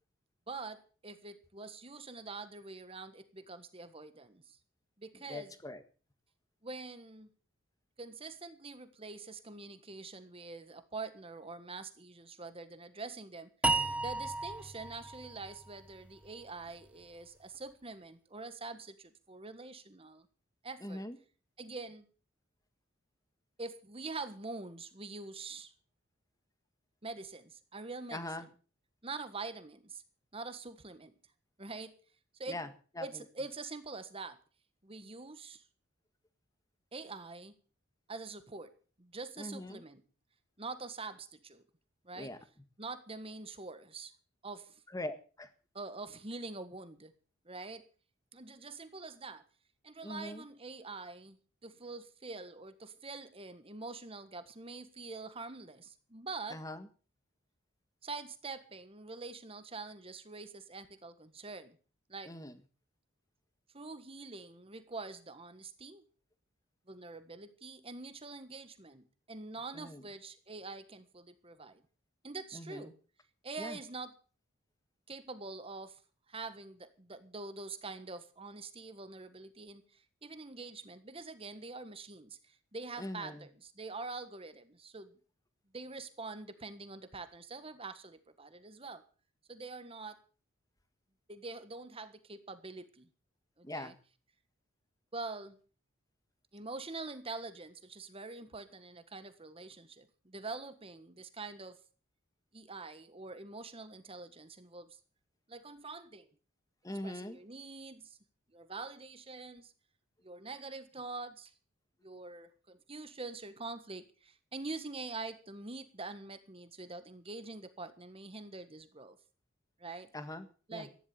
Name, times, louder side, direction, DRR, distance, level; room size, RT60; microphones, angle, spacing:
voice 1, 0.5-4.6 5.0-5.5 6.6-7.3 8.0-13.5 14.0-20.3 20.6-21.0 21.6-22.1 23.6-25.7 27.0-28.2 29.0-30.0 30.3-31.2 31.6-32.0 32.4-32.6 33.0-34.4 34.8-35.6 36.9-37.5 38.1-38.7 39.0-40.0 40.6-41.6 42.0-42.3 42.8-44.1 44.4-44.8 45.7-47.1 47.4-47.8 48.3-49.4 49.8-51.4 51.6-56.6 58.0-61.8 62.1-62.3 63.7-66.0 66.9-71.8 72.2-73.0 73.4-74.1 75.1-76.0 76.3-85.2 85.7-89.0 89.5-90.2 91.3-93.1 93.6-93.9 95.1-95.6 96.5-101.8 102.5-105.0 105.5-106.3 107.0-108.2 108.5-109.7 110.2-111.5 112.0-119.2 119.8-120.1 120.7-120.9, right 3 dB, 30° right, 11 dB, 1.5 m, -45 dB
voice 2, 5.3-5.8 20.8-21.2 28.1-28.5 32.5-32.7 32.9-33.2 39.4-39.8 42.1-42.4 44.9-45.5 50.0-50.5 56.5-56.9 62.2-62.6 69.7-70.0 72.5-72.9 73.6-73.8 83.0-83.5 93.6-94.0 106.8-107.4 120.1-120.9, left 1 dB, 15° left, 10 dB, 1.6 m, -42 dB
sound 1, 13.6-16.8, right 2 dB, 5° right, 0.7 m, -35 dB
14.5 x 11.0 x 6.8 m, 0.38 s
head